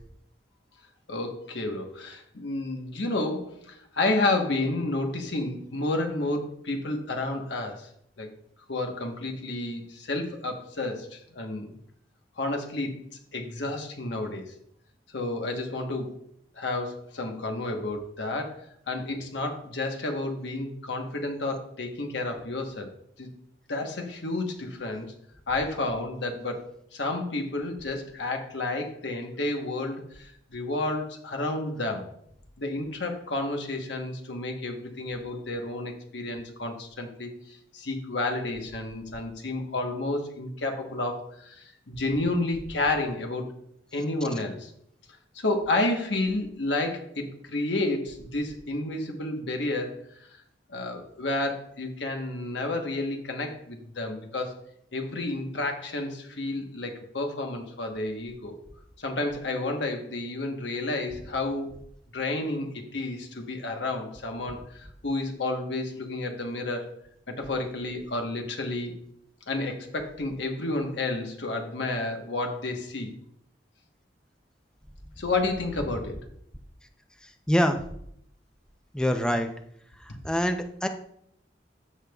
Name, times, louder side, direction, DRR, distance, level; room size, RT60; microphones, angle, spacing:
voice 1, 1.1-7.9 8.2-8.3 8.7-11.7 12.4-13.0 13.3-14.5 15.1-16.1 16.6-22.9 23.2-23.3 23.7-25.1 25.5-26.6 26.9-32.1 32.6-43.4 43.9-44.7 45.3-50.0 50.7-54.6 54.9-58.6 59.0-61.8 62.1-66.9 67.3-68.9 69.5-73.1 75.2-76.2, left 2 dB, 70° left, 3 dB, 1.1 m, -31 dB
voice 2, 77.5-77.8 78.9-79.5 80.2-80.9, equal, 5° left, 6 dB, 0.5 m, -24 dB
14.0 x 5.2 x 2.3 m, 0.71 s
head